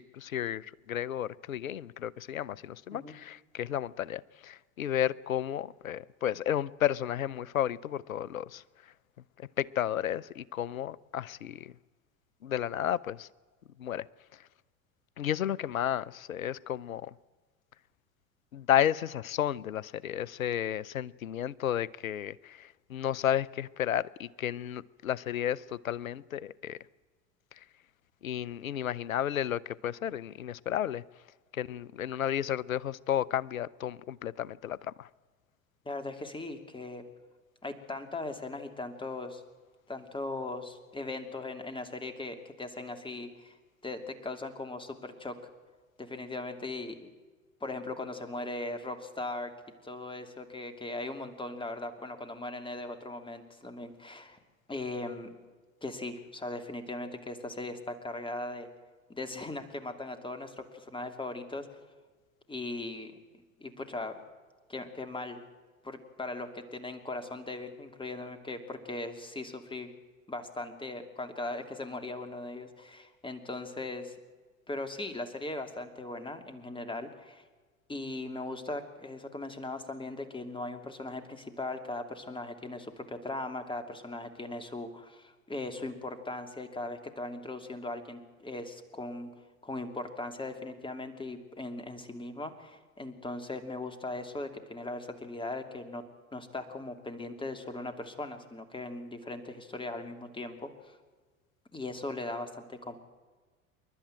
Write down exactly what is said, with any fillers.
Sir Gregor Clegane, creo que se llama, si no estoy mal, uh-huh. que es la montaña. Y ver cómo, eh, pues, era un personaje muy favorito por todos los espectadores y cómo así, de la nada, pues, muere. Y eso es lo que más es como da ese sazón de la serie, ese sentimiento de que no sabes qué esperar y que no, la serie es totalmente eh, in, inimaginable lo que puede ser, in, inesperable. Que en, en una Blizzard de ojos todo cambia todo, completamente la trama. La verdad es que sí, que hay tantas escenas y tantos, tantos eventos en, en la serie que, que te hacen así, te, te causan como super shock, definitivamente. Y por ejemplo cuando se muere Robb Stark y todo eso, que, que hay un montón, la verdad. Bueno, cuando muere Ned es otro momento también. Eh, que sí, o sea, definitivamente que esta serie está cargada de, de escenas que matan a todos nuestros personajes favoritos. Y, y pucha, qué, qué mal por, para los que tienen corazón débil, incluyéndome, que, porque sí sufrí bastante cuando, cada vez que se moría uno de ellos. Entonces, pero sí, la serie es bastante buena en general. Y me gusta eso que mencionabas también de que no hay un personaje principal, cada personaje tiene su propia trama, cada personaje tiene su, eh, su importancia, y cada vez que te van introduciendo a alguien es con, con importancia definitivamente y en, en sí misma. Entonces me gusta eso de que tiene la versatilidad de que no, no estás como pendiente de solo una persona, sino que en diferentes historias al mismo tiempo, y eso le da bastante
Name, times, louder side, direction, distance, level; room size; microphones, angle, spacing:
voice 1, 0.0-8.9 9.4-11.7 12.4-13.3 13.8-14.1 14.3-14.4 15.2-17.1 18.5-26.8 27.6-27.7 28.2-31.0 31.5-35.1, left 10 dB, 85° left, 0.6 m, -32 dB
voice 2, 35.8-37.0 37.6-39.4 39.9-43.6 43.8-45.4 46.0-47.1 47.6-49.5 49.8-54.4 54.7-55.3 55.8-58.7 59.1-61.7 62.5-63.1 63.6-64.2 64.7-65.4 65.8-69.9 70.3-74.2 74.7-77.4 77.9-89.3 89.6-96.0 96.3-101.0 101.7-103.0, left 2 dB, 10° left, 2.7 m, -39 dB
28.0 x 12.0 x 9.0 m
figure-of-eight pair, 75°, 40 cm